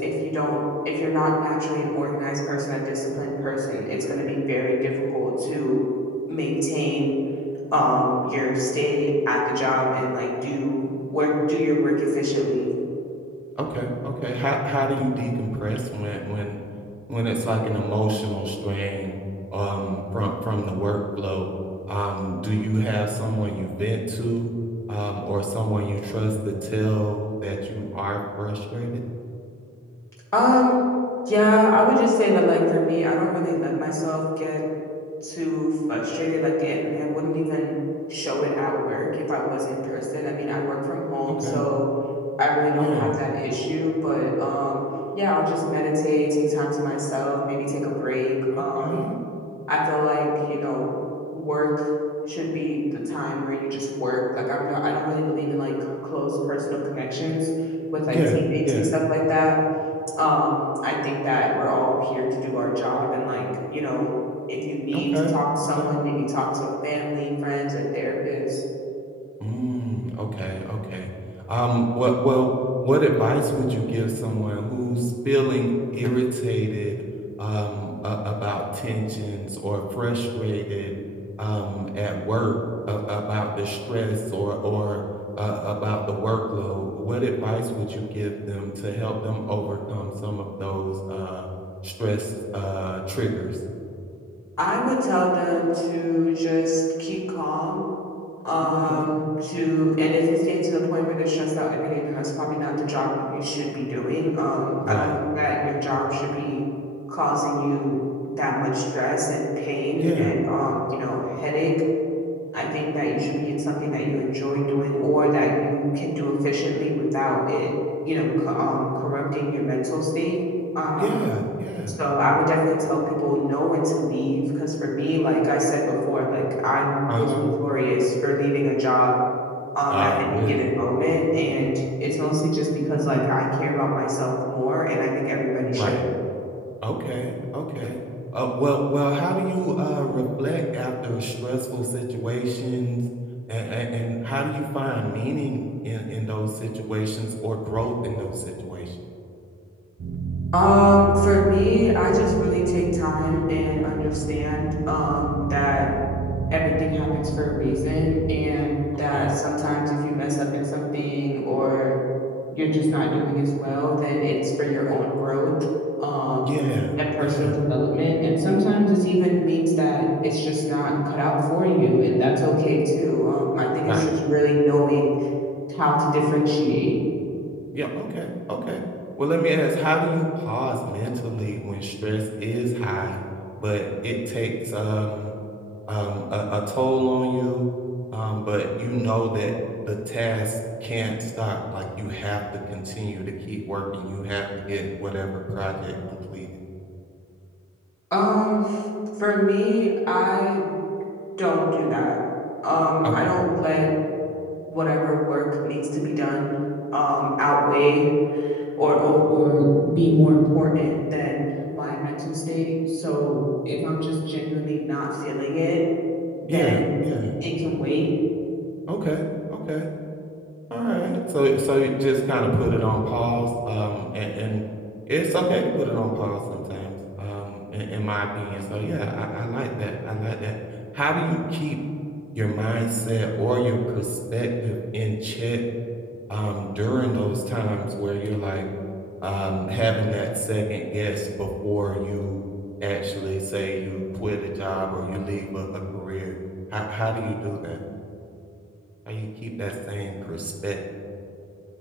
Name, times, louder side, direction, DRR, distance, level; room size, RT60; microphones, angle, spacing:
voice 1, 0.0-5.8 6.3-7.1 7.7-12.7 30.3-30.8 31.3-34.6 35.2-37.7 38.1-41.9 42.4-44.8 45.1-49.1 49.7-50.9 51.3-51.9 52.2-57.5 57.9-59.6 60.2-64.2 64.5-68.6 94.6-97.8 98.4-106.6 107.1-108.0 108.2-111.7 112.5-117.7 118.0-120.4 120.7-121.2 121.9-129.1 129.7-136.0 150.5-155.9 156.5-161.9 162.5-165.5 166.0-166.5 167.0-175.3 175.7-176.9 198.1-198.8 199.2-200.6 201.4-202.2 202.6-203.9 204.7-206.5 206.9-215.8 216.4-216.9 217.4-218.1, equal, 15° left, -6 dB, 1.6 m, -23 dB
voice 2, 13.6-16.6 17.1-19.1 19.5-21.5 21.9-24.5 24.9-29.0 41.4-41.6 42.7-43.1 48.5-49.2 58.1-58.4 58.6-58.9 64.9-65.3 65.8-65.9 69.4-71.1 71.5-72.5 72.8-77.0 77.4-80.9 81.4-82.6 82.9-85.0 85.4-91.5 91.8-93.6 98.6-99.1 104.8-105.2 110.0-110.3 121.0-122.0 127.1-127.5 129.9-130.7 135.8-136.0 136.8-138.0 138.3-143.0 143.5-149.0 159.1-159.3 166.4-167.6 173.8-174.1 177.7-178.8 179.2-183.2 183.6-185.3 185.9-187.6 188.1-189.5 189.9-192.4 192.7-196.5 203.0-203.4 216.5-217.3 218.9-219.9 220.7-224.6 225.1-230.5 230.9-231.8 232.4-235.6 236.3-238.7 239.2-242.4 242.8-246.3 246.7-247.8 249.1-250.8, right 1 dB, 5° right, 0 dB, 0.7 m, -26 dB
sound 1, 150.0-158.4, right 4 dB, 65° right, 0.3 m, -29 dB
10.0 x 4.0 x 3.4 m, 2.7 s
head